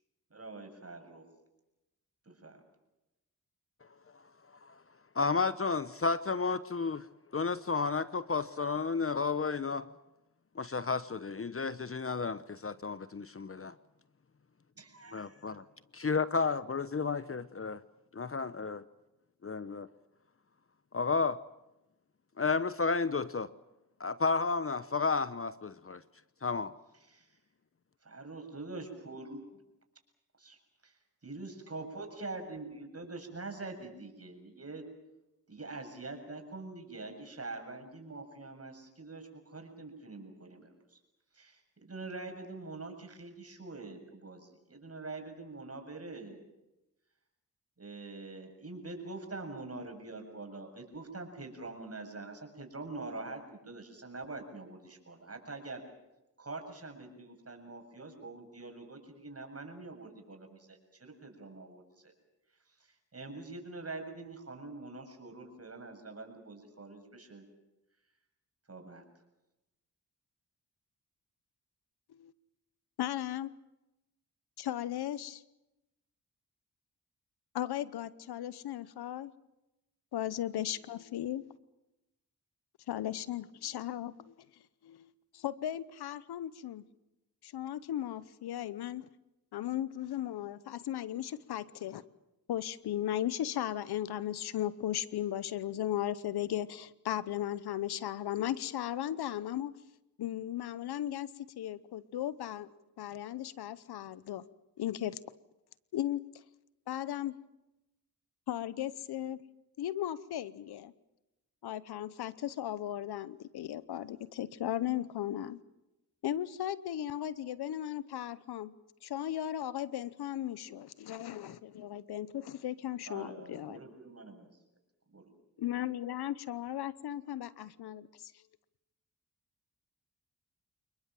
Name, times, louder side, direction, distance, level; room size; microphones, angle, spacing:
voice 1, 0.3-1.2 2.3-2.6 14.8-15.6 27.1-27.4 28.0-29.6 30.4-30.9 31.2-34.9 35.5-41.0 41.3-46.4 47.8-55.8 56.4-62.1 62.8-67.4 68.7-69.0 123.1-124.5 125.1-125.2, right 3 dB, 40° right, 7.5 m, -45 dB
voice 2, 5.1-7.1 7.3-9.9 10.6-13.7 15.1-15.5 15.9-17.8 18.2-18.8 19.4-19.8 20.9-21.4 22.4-23.5 24.0-26.0 26.4-26.7, left 4 dB, 35° left, 1.0 m, -32 dB
voice 3, 73.0-73.5 74.7-75.4 77.5-79.3 80.1-81.5 82.9-84.3 84.8-85.1 85.3-86.8 87.4-89.1 89.5-92.0 92.5-99.7 100.2-101.3 101.6-102.7 103.0-104.4 104.8-105.2 105.9-106.2 106.9-107.4 108.5-109.4 109.8-110.9 111.6-115.6 116.2-118.7 119.0-123.8 125.6-128.3, left 12 dB, 90° left, 0.9 m, -36 dB
28.0 x 21.0 x 7.7 m
cardioid pair, 50°, 37 cm